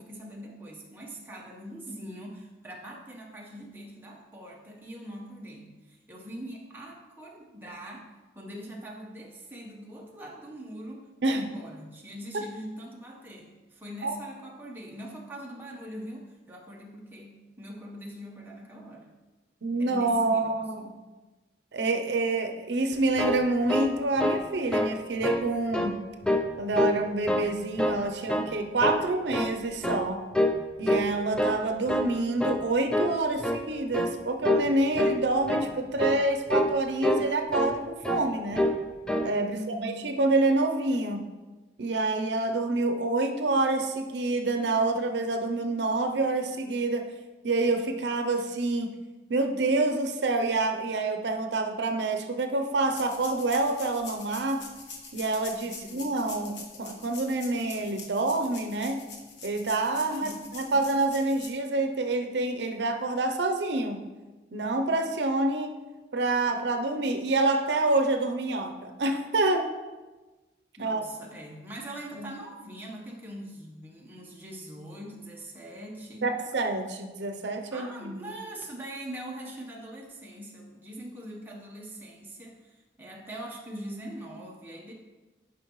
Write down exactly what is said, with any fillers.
fiquei sabendo depois, uma escada no vizinho para bater na parte de dentro da porta e eu não acordei. Eu vim me acordar quando ele já estava descendo do outro lado do muro e agora tinha desistido de tanto bater. Foi nessa hora que eu acordei. Não foi por causa do barulho, viu? Eu acordei porque o meu corpo decidiu acordar naquela hora. É nesse nível que eu Não. sou. É, é, isso me lembra muito a minha filha. Minha filha, com, quando ela era um bebezinho, ela tinha o quê? Quatro meses só. E ela tava dormindo oito horas seguidas. Porque o neném, ele dorme tipo três, quatro horinhas e ele acorda com fome, né? É, principalmente quando ele é novinho. E aí ela dormiu oito horas seguidas, na outra vez ela dormiu nove horas seguidas. E aí eu ficava assim, meu Deus do céu. E, a- e aí eu perguntava pra médica, o que é que eu faço? Eu acordo ela pra ela mamar? E ela disse, não, qu- quando o neném ele dorme, né? Ele tá re- refazendo as energias, ele, te- ele tem, ele vai acordar sozinho. Não pressione pra, pra dormir. E ela até hoje é dorminhoca. Nossa, é. Mas ela ainda tá novinha, ela tem que uns, vinte uns dezoito, dezessete. dezessete, dezessete Ah, aninhos. não, isso daí ainda é o restinho da adolescência. Diz inclusive que a adolescência é até eu acho que os dezenove. Aí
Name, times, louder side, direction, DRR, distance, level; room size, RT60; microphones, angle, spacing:
voice 1, 0.0-8.1 8.3-19.1 19.8-20.5 39.5-40.0 55.8-56.4 60.2-60.3 60.7-60.9 70.8-76.3 77.7-84.9, right 1 dB, 10° right, -2 dB, 1.1 m, -42 dB
voice 2, 19.6-21.0 21.7-26.0 26.6-30.2 30.8-38.7 39.2-41.2 41.8-47.1 47.4-48.9 49.3-54.6 55.1-59.0 59.4-64.0 64.5-65.8 66.1-69.7 70.8-71.1 72.1-72.3 76.2-78.2, right 2 dB, 80° right, 5 dB, 0.6 m, -27 dB
sound 1, 22.9-24.5 24.7-25.0 25.2-25.9 26.2-27.0 27.3-28.0 28.3-28.5 28.8-29.6 29.8-30.1 30.3-30.6 30.9-31.6 31.9-32.1 32.4-32.6 32.9-33.2 33.4-33.7 33.9-34.2 34.4-34.7 34.9-35.2 35.5-35.7 36.0-36.2 36.5-36.7 37.0-37.8 38.0-38.3 38.5-38.8 39.1-39.3, left 1 dB, 5° left, 0.3 m, -26 dB
sound 2, 52.9-61.5, left 4 dB, 85° left, 1.1 m, -44 dB
10.5 x 5.2 x 3.1 m, 1.2 s
head